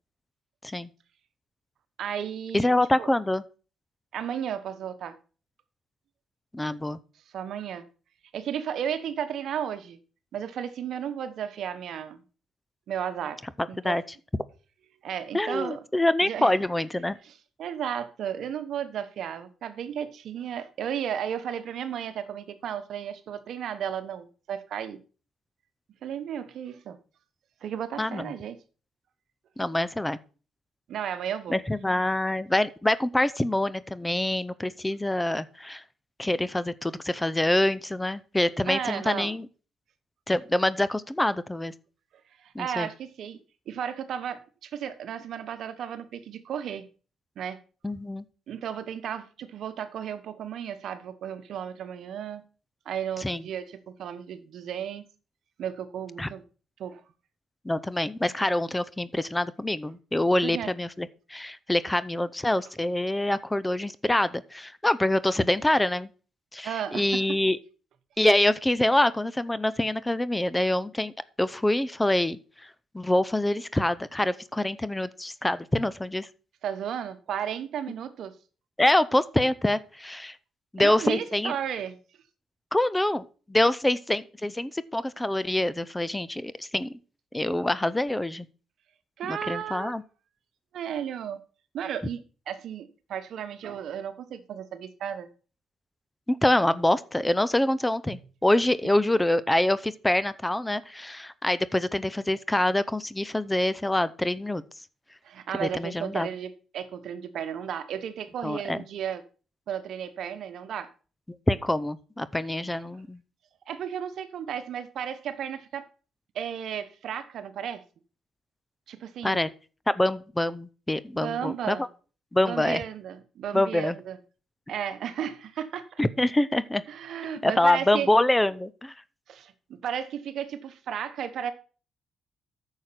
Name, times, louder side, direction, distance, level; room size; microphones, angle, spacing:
voice 1, 2.0-2.7 3.0-3.1 4.1-5.2 7.3-7.9 8.3-10.0 10.3-12.2 12.9-13.4 13.7-14.0 15.0-15.8 16.2-16.6 17.2-25.0 26.0-27.0 27.6-28.6 30.9-31.6 38.7-39.3 42.4-43.4 43.7-46.9 47.4-47.6 48.5-52.4 52.8-55.1 55.6-56.4 56.8-57.0 60.4-60.7 66.6-67.2 76.6-78.3 80.8-82.0 89.2-89.9 90.7-91.4 91.7-95.3 105.2-109.2 109.7-110.9 112.7-112.8 113.7-115.8 116.3-117.8 118.9-119.4 121.1-121.9 122.4-124.2 124.7-126.0 126.9-128.1 129.3-129.5 129.8-131.5, right 9 dB, 70° right, 1.1 m, -34 dB
voice 2, 2.5-3.4 6.5-7.0 13.8-14.0 15.3-17.2 28.0-28.3 29.6-30.2 31.5-35.8 36.2-39.5 40.3-41.7 42.5-42.9 47.8-48.2 53.2-53.4 56.2-56.3 57.6-66.1 66.5-67.6 68.2-71.1 71.4-72.4 72.9-76.3 78.8-80.4 80.7-81.5 82.7-86.9 87.3-88.5 89.2-90.0 96.3-104.6 105.6-106.3 108.4-108.8 111.5-113.2 119.2-119.5 120.0-121.8 122.3-122.8 123.5-124.0 126.0-126.8 127.4-128.9, left 1 dB, 10° left, 0.6 m, -25 dB
9.3 x 6.6 x 5.8 m
cardioid pair, 90°, 0 cm